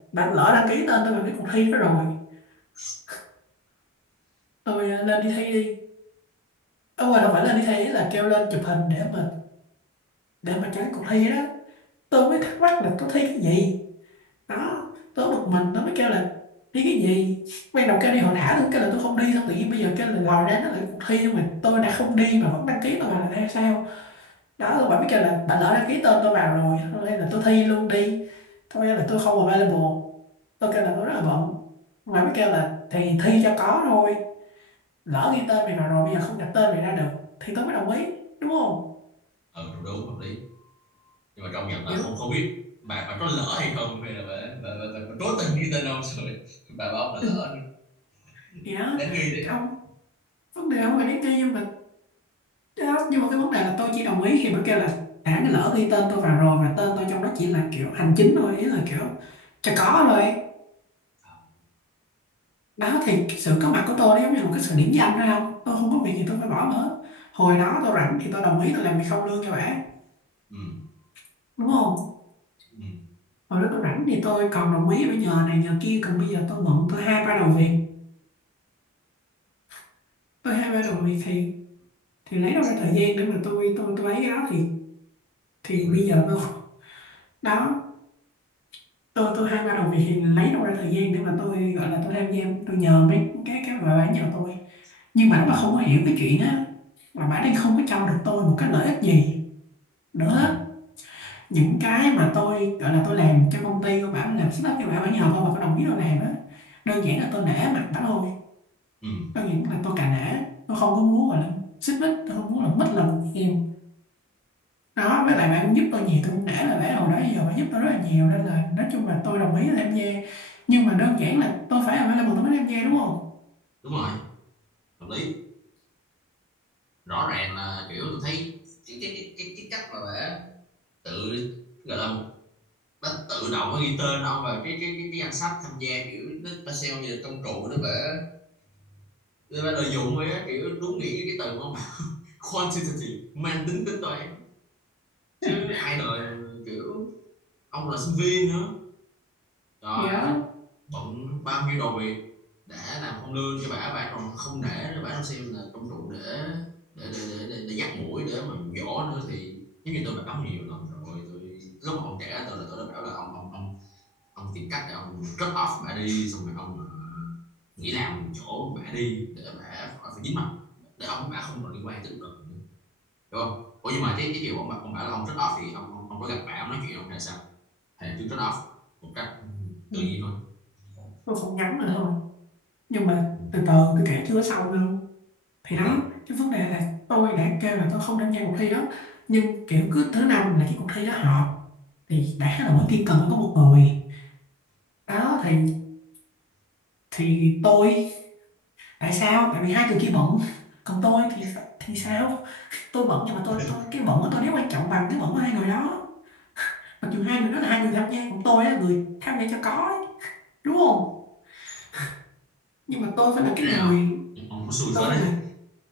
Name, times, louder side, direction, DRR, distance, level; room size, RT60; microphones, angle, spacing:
voice 1, 0.1-2.1 3.1-3.2 4.7-5.7 7.0-9.3 10.4-11.5 12.1-13.8 14.5-14.8 15.2-16.3 16.7-24.3 24.6-28.4 28.7-30.0 30.6-31.5 32.1-34.2 35.1-37.1 37.4-38.1 38.4-38.8 41.9-42.1 47.2-47.3 48.7-49.0 49.4-49.7 50.6-51.7 52.8-55.0 55.2-59.4 59.6-60.4 62.8-69.8 71.6-72.1 73.5-77.8 79.7-79.8 80.4-81.5 82.3-84.7 85.6-86.6 86.8-87.2 87.4-87.8 89.2-94.6 95.1-96.6 97.1-99.4 100.1-100.6 101.0-108.3 109.3-113.6 115.0-123.2 145.4-145.9 146.2-146.3 150.0-150.4 179.9-180.1 181.3-182.1 182.9-185.0 185.6-191.5 192.1-194.2 195.1-195.8 197.1-198.1 198.8-200.6 200.9-206.0 206.6-210.3 210.6-211.0 211.5-212.1 212.9-214.1 214.9-215.3, left 2 dB, 55° left, 0 dB, 0.4 m, -22 dB
voice 2, 39.5-40.4 41.4-42.5 42.8-47.6 48.5-48.6 48.9-49.5 61.2-61.4 70.5-70.8 72.7-73.0 80.8-81.1 85.7-86.2 95.5-95.7 100.3-100.6 109.0-109.3 123.8-124.2 125.0-125.3 127.1-128.5 128.8-130.5 131.0-131.5 131.8-132.3 133.0-138.2 139.5-144.4 145.4-147.1 147.7-148.7 149.8-150.4 150.9-152.2 152.7-156.6 156.9-159.6 159.8-164.0 164.4-167.3 167.8-170.5 171.0-172.6 173.3-173.6 173.8-177.4 178.0-178.6 179.0-180.4 181.0-181.1 183.3-183.5 185.7-186.0 192.7-192.9 201.4-201.5 202.0-202.1 203.5-203.7 213.6-213.9 214.4-215.3, equal, ahead, -6 dB, 1.0 m, -31 dB
2.3 x 2.2 x 3.5 m, 0.73 s
head